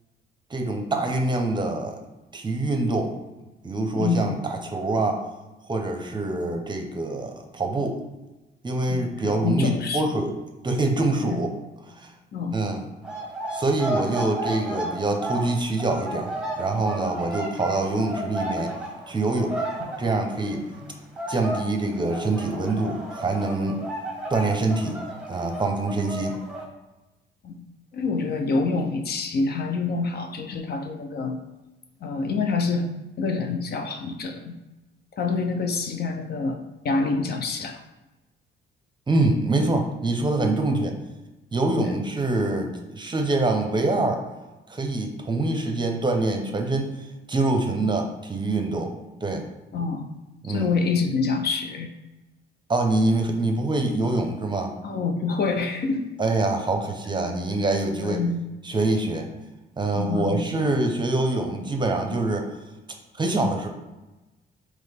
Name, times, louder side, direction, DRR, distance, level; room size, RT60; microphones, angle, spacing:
voice 1, 0.5-2.0 2.3-3.1 3.6-5.2 5.6-8.0 8.6-10.3 10.6-11.5 11.9-12.1 12.5-12.9 13.5-18.7 19.1-19.6 20.0-20.6 21.3-23.8 24.3-25.0 25.3-26.4 39.1-40.9 41.5-44.2 44.7-48.9 49.2-49.5 50.4-50.7 52.7-54.7 56.2-58.2 58.6-59.3 59.8-62.5 63.1-63.7, right 2 dB, 25° right, 3 dB, 0.7 m, -25 dB
voice 2, 3.9-4.3 8.9-10.0 11.2-11.4 12.3-12.6 27.4-27.5 27.9-31.4 32.0-32.9 33.2-34.5 35.2-37.8 40.7-40.8 41.8-41.9 49.7-50.0 50.4-51.9 54.8-56.0 58.0-58.4 59.9-60.4, left 4 dB, 55° left, 5 dB, 0.5 m, -26 dB
sound 1, 13.0-20.9 21.2-26.6, right 1 dB, 5° right, 1.1 m, -33 dB
3.9 x 3.0 x 3.5 m, 1.1 s
cardioid pair, 90°, 20 cm